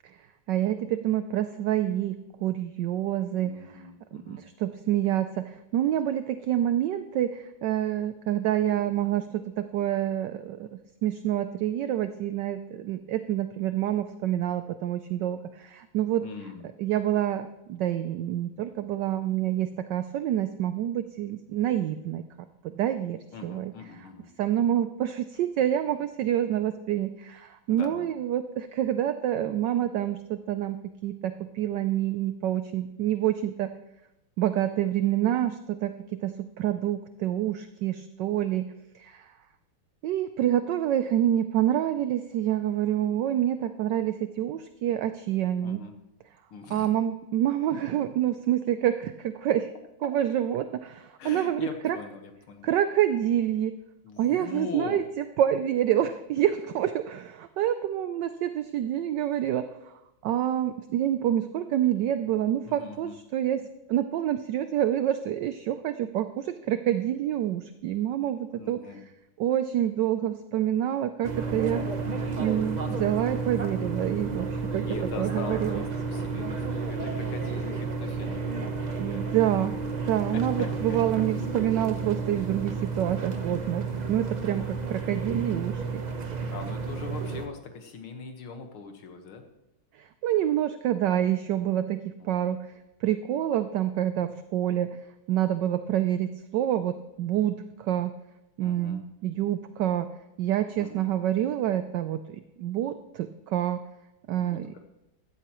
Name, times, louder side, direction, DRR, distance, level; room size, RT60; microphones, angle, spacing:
voice 1, 0.5-3.8 4.3-10.7 11.0-16.2 16.8-22.2 22.6-23.7 24.4-33.7 34.4-39.3 40.0-45.8 46.7-49.7 50.0-52.0 52.6-53.8 54.2-55.0 55.4-59.9 60.2-68.8 69.4-71.8 72.4-74.9 75.2-75.8 79.0-79.8 80.0-86.0 86.3-86.5 89.9-92.7 93.0-98.1 98.6-103.8 104.3-104.7, right 11 dB, 70° right, 10 dB, 1.1 m, -27 dB
voice 2, 3.4-4.4 16.2-16.7 23.3-24.3 27.7-28.1 45.6-45.9 46.5-47.0 51.2-52.7 54.0-55.0 62.6-63.2 68.6-69.0 74.8-79.3 80.3-81.0 84.5-85.3 86.5-89.5 92.2-92.6 98.6-99.0 100.8-101.1 104.4-104.8, left 5 dB, 85° left, 5 dB, 2.3 m, -41 dB
sound 1, 71.2-87.5, right 4 dB, 45° right, 0.5 m, -31 dB
15.5 x 13.0 x 3.0 m, 0.93 s
omnidirectional pair, 2.2 m